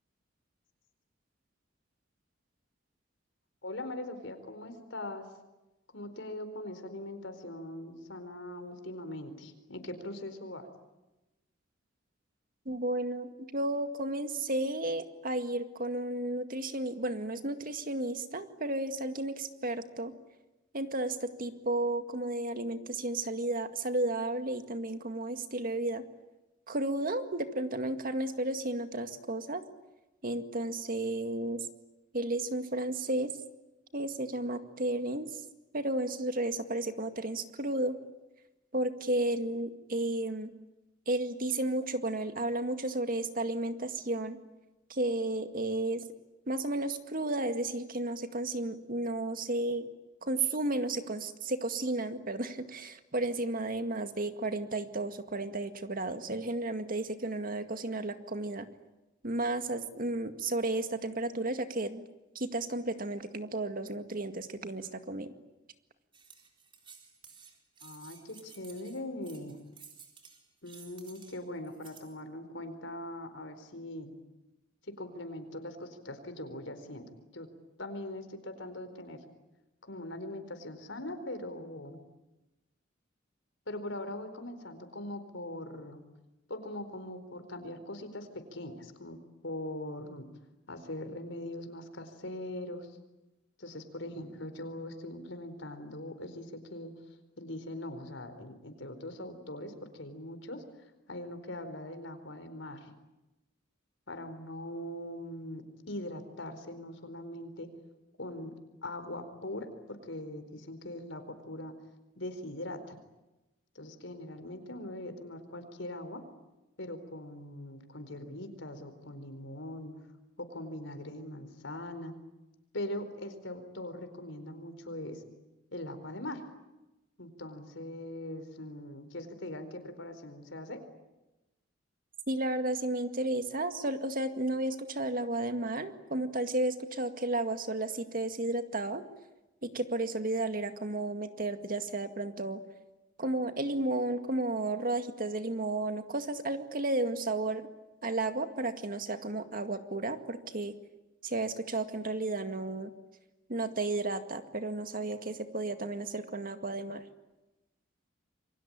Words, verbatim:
Hola María Sofía, ¿cómo estás? ¿Cómo te ha ido con esa alimentación sana últimamente? ¿En qué proceso vas? Bueno, yo comencé a ir con un nutricionista, bueno, no es nutricionista, pero es alguien experto en todo este tipo como de alimentación salida- saludable y también como estilo de vida crudo, de pronto no en carnes, pero sí en otras cosas. Entonces, él es un francés que se llama Terence, pero en sus redes aparece como Terence Crudo porque él, em, él dice mucho, bueno, él habla mucho sobre esta alimentación que es más o menos cruda, es decir, que no se, consi- no se consume, no se, cons- se cocinan, perdón, por encima de más de cuarenta y dos o cuarenta y ocho grados. Él generalmente dice que uno no debe cocinar la comida más as- mm, sobre esta temperatura, ya que quitas completamente como todos los nutrientes que tiene esta comida. Ay, qué chévere. Mm, qué bueno para tomarlo en cuenta, a ver si, si complemento las cositas que yo voy haciendo. Yo también estoy tratando de tener como una alimentación sana, pero, pero por ahora voy comenzando como por, por como, como por cambiar cositas pequeñas, como por hacer remedios más caseros. Entonces, por ejemplo, yo estoy implementando, él dice que, él dice no, o sea, en- entre otros autores, porque hay muchos, hay uno que habla del agua de mar, para uno mm, hidratarse no solamente con agua pura, porque dicen que el agua pura deshidrata. Entonces, que generalmente uno debería tomar cualquier agua, pero con, con hierbitas o con limón o con vinagre de manzana, pero este autor recomienda mucho es el agua de mar. Entonces, mm, ¿quieres que te digan qué preparación se hace? Sí, la verdad sí me interesa. Sol- o sea, no había escuchado el agua de mar. Como tal, sí había escuchado que el agua sola sí te deshidrataba y que por eso lo ideal era como meter, ya sea de pronto como el limón, como rodajitas de limón o cosas, algo que le dé un sabor al agua para que no sea como agua pura, porque sí había escuchado que en realidad no, no te hidrata, pero no sabía que se podía también hacer con agua de mar.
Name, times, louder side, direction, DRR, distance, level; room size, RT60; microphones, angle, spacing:
voice 1, 3.6-5.3 5.9-10.7 67.8-69.6 70.6-74.1 74.9-77.5 77.8-79.2 79.8-82.0 83.7-86.0 86.5-89.2 89.4-90.3 90.7-93.0 93.6-96.9 97.4-100.6 101.1-102.9 104.1-107.7 108.2-108.5 108.8-111.7 112.2-113.0 113.7-116.2 116.8-119.9 120.4-122.2 122.7-125.2 125.7-126.4 127.2-130.8, left 1 dB, 75° left, 9 dB, 4.4 m, -41 dB
voice 2, 12.7-20.1 20.7-26.0 26.7-29.6 30.2-31.7 32.1-33.3 33.9-35.4 35.7-38.0 38.7-40.5 41.1-44.4 44.9-46.0 46.5-49.9 50.2-58.7 59.2-62.0 62.4-65.3 132.3-139.0 139.6-142.6 143.2-147.6 148.0-150.7 151.2-152.9 153.5-157.0, right 2 dB, 50° right, 8 dB, 2.0 m, -33 dB
sound 1, 66.1-72.2, right 6 dB, 25° right, 4.3 m, -55 dB
28.0 x 24.0 x 8.9 m, 1.0 s
head